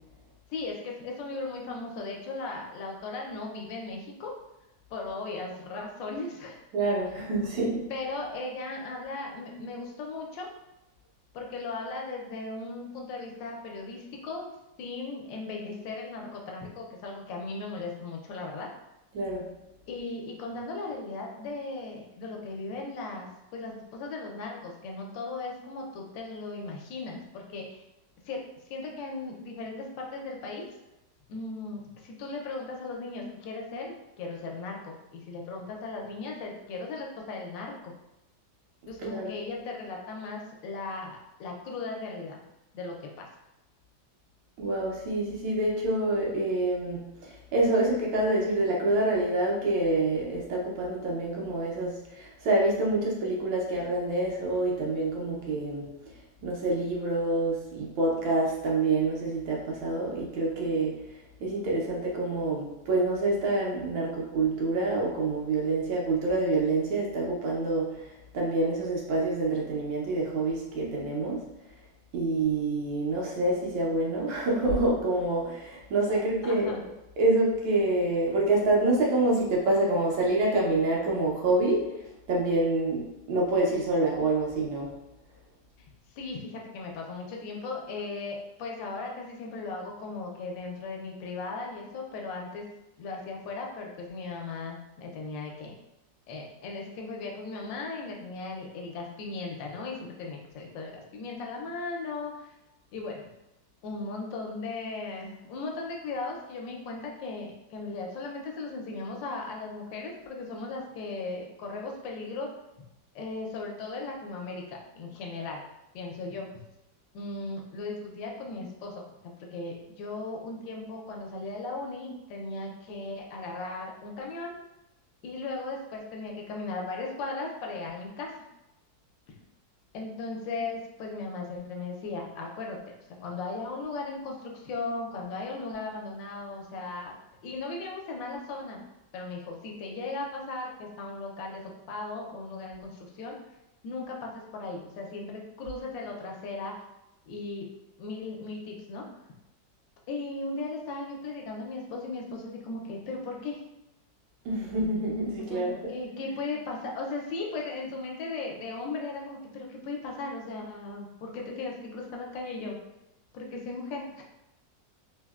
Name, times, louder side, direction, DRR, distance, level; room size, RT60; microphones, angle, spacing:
voice 1, 0.5-4.3 4.9-6.6 7.9-10.5 11.3-14.5 14.8-18.7 19.9-27.8 28.2-28.4 28.7-30.6 31.3-37.9 38.9-42.4 42.7-43.3 76.1-76.2 76.5-76.8 86.2-92.7 93.0-95.7 96.3-102.5 102.9-103.2 103.8-112.5 113.1-115.6 115.9-116.5 117.1-119.1 119.5-124.6 125.2-128.3 129.9-137.1 137.4-138.8 139.1-143.4 143.8-146.7 147.3-147.7 148.0-149.1 150.1-153.6 155.4-162.8 163.3-164.2, left 3 dB, 80° left, 0 dB, 1.3 m, -37 dB
voice 2, 6.7-7.8 19.1-19.4 39.0-39.3 44.6-55.9 56.4-61.0 61.4-71.4 72.1-76.8 77.2-81.9 82.3-84.9 154.4-155.8, right 2 dB, 90° right, -2 dB, 1.5 m, -27 dB
3.6 x 2.1 x 2.3 m, 0.93 s
omnidirectional pair, 2.0 m